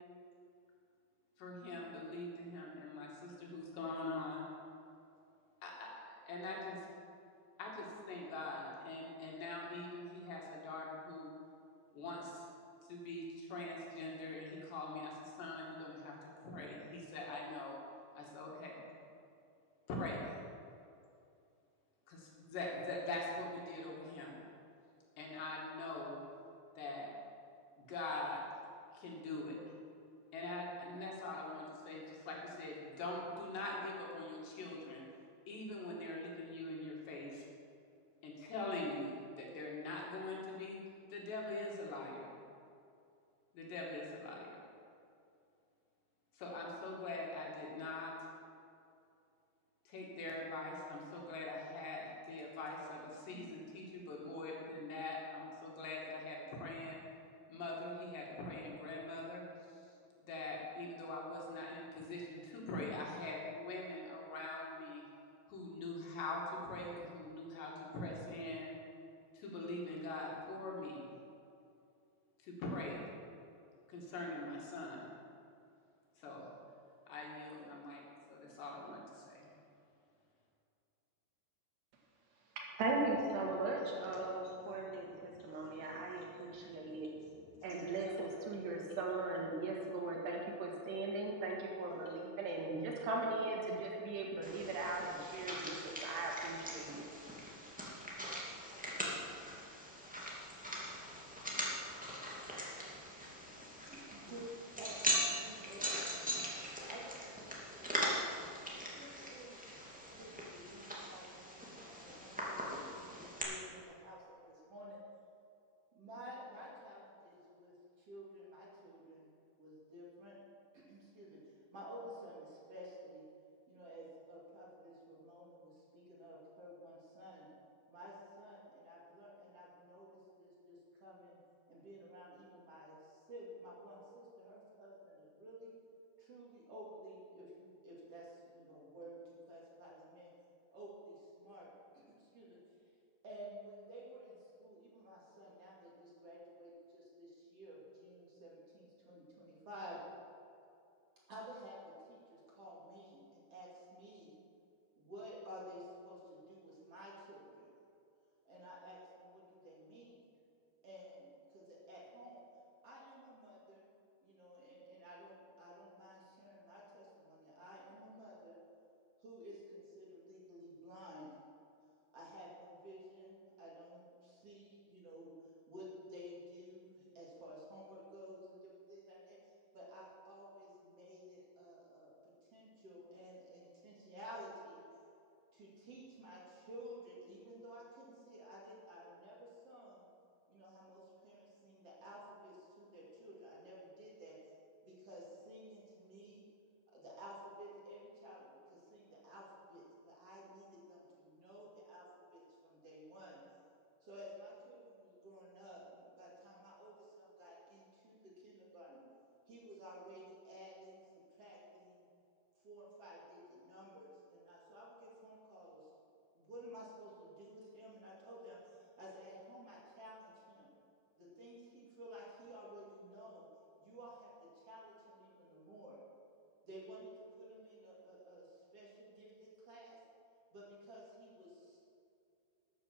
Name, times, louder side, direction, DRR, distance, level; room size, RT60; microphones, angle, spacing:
voice 1, 1.4-4.4 5.6-5.9 6.3-6.9 7.6-11.3 11.9-12.5 12.9-17.8 18.2-18.8 19.9-20.3 22.1-24.4 25.2-26.2 26.8-27.1 27.8-28.4 28.9-29.6 30.3-35.0 35.5-37.4 38.2-40.8 41.1-42.3 43.5-44.6 46.3-48.1 49.9-57.0 57.5-59.4 60.2-65.0 65.5-68.7 69.3-71.1 72.4-73.1 73.9-75.1 76.2-76.5 77.1-79.5, left 2 dB, 80° left, -2 dB, 4.5 m, -43 dB
voice 2, 82.6-87.1 87.6-97.1, right 2 dB, 75° right, -1 dB, 4.0 m, -39 dB
voice 3, 83.6-88.8 91.9-92.3 102.0-102.2 102.8-103.3, left 4 dB, 65° left, -1 dB, 2.5 m, -54 dB
sound 1, 94.4-113.4, equal, 10° right, 0.4 m, -41 dB
voice 4, 103.9-104.5 104.8-106.4 106.7-109.6 110.2-115.0 115.9-119.3 119.6-120.3 120.7-123.2 123.7-127.5 127.9-131.4 131.7-135.7 136.2-139.2 139.5-140.3 140.7-142.6 143.2-150.0 151.3-154.4 155.0-157.7 158.4-160.3 160.8-162.5 162.8-163.9 164.2-168.6 169.2-171.3 172.1-175.3 175.7-179.4 179.7-184.8 185.5-190.1 190.5-194.4 194.8-196.4 196.9-202.1 202.3-203.4 204.0-209.0 209.5-212.0 212.6-215.9 216.3-220.7 221.2-223.5 223.8-226.0 226.6-230.0 230.5-231.8, equal, 40° right, -5 dB, 3.1 m, -54 dB
12.5 x 9.5 x 7.4 m, 2.5 s
omnidirectional pair, 4.9 m